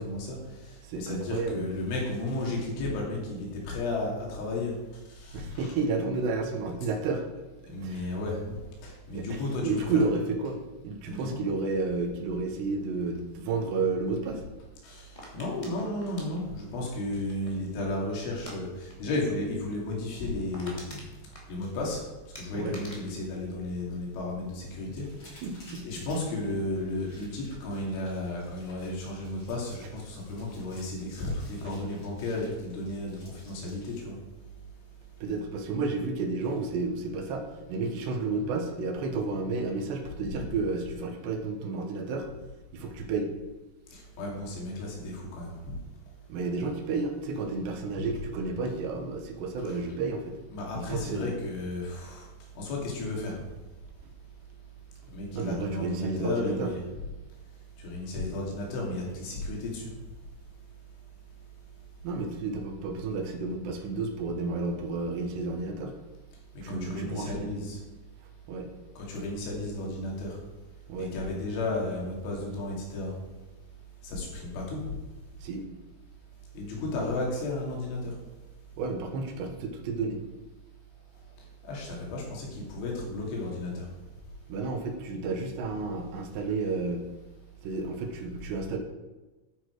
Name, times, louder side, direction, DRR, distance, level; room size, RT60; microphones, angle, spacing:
voice 1, 0.0-4.8 5.2-5.7 7.7-10.1 11.1-11.4 14.8-21.0 21.5-22.0 22.4-25.4 25.8-34.2 40.2-40.3 43.9-45.7 49.7-49.8 50.5-52.3 52.6-53.4 55.1-56.8 57.8-59.9 66.7-67.8 69.0-70.4 71.0-73.1 74.0-74.8 76.6-78.1 81.7-83.9, left 2 dB, 90° left, -2 dB, 5.3 m, -33 dB
voice 2, 0.8-1.7 5.3-7.2 7.8-8.1 9.1-10.6 10.8-14.4 22.5-22.8 24.8-25.0 25.4-26.1 35.2-42.3 42.7-43.3 46.3-50.4 50.7-51.3 55.3-56.7 62.0-65.9 66.6-67.5 68.5-68.7 70.9-71.1 75.4-75.7 78.8-80.2 84.5-87.1 87.6-88.8, right 3 dB, 75° right, 5 dB, 3.3 m, -31 dB
sound 1, 15.2-17.7 18.3-18.6 18.9-19.1 19.4-19.5 19.9-20.0 20.3-21.9 22.3-24.4 24.7-25.1, left 1 dB, 10° left, 1.5 m, -47 dB
sound 2, 24.9-34.0, left 1 dB, 35° left, 5.1 m, -56 dB
11.5 x 9.5 x 4.8 m, 1.1 s
omnidirectional pair, 5.3 m